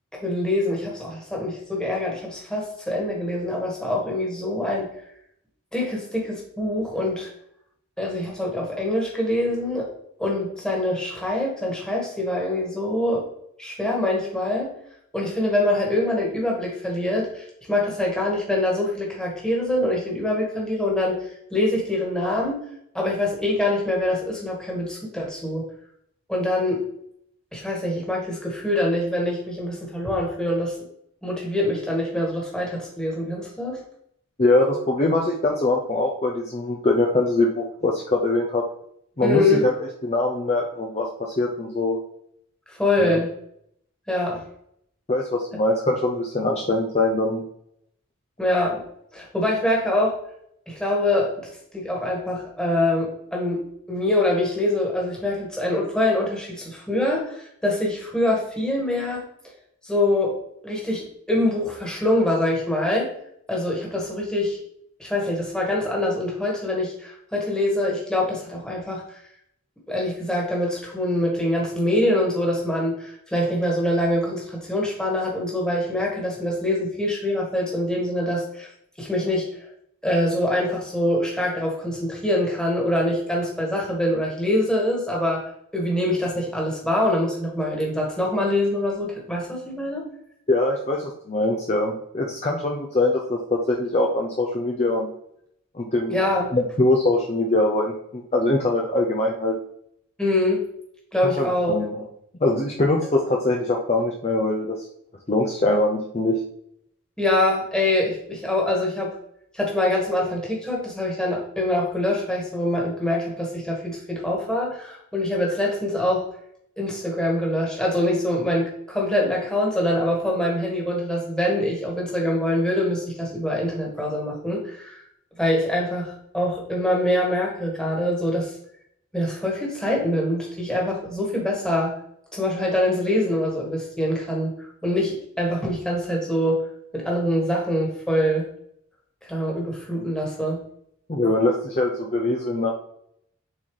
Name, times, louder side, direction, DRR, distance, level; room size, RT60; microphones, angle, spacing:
voice 1, 0.1-4.9 5.7-7.3 8.0-9.9 10.2-13.3 13.6-14.7 15.1-22.6 22.9-25.7 26.3-26.8 27.5-30.8 31.2-33.8 39.2-39.7 42.7-43.3 44.1-44.4 48.4-48.8 49.1-50.2 50.7-53.6 53.9-59.2 59.8-60.3 60.6-63.1 63.5-64.6 65.0-69.0 69.9-78.7 79.0-79.5 80.0-85.4 85.7-90.0 96.1-96.5 100.2-100.6 101.1-101.7 107.2-109.1 109.5-116.3 116.8-125.0 125.4-128.5 129.1-131.9 132.3-136.6 136.9-138.5 139.3-140.6, left 1 dB, 5° left, -3 dB, 1.6 m, -24 dB
voice 2, 34.4-38.6 39.2-39.7 40.0-42.0 43.0-43.2 45.1-47.4 90.5-95.1 95.7-96.2 96.5-99.6 101.2-102.0 102.4-104.9 105.3-106.4 141.1-142.7, left 2 dB, 30° left, -1 dB, 0.6 m, -23 dB
7.2 x 4.1 x 3.2 m, 0.71 s
head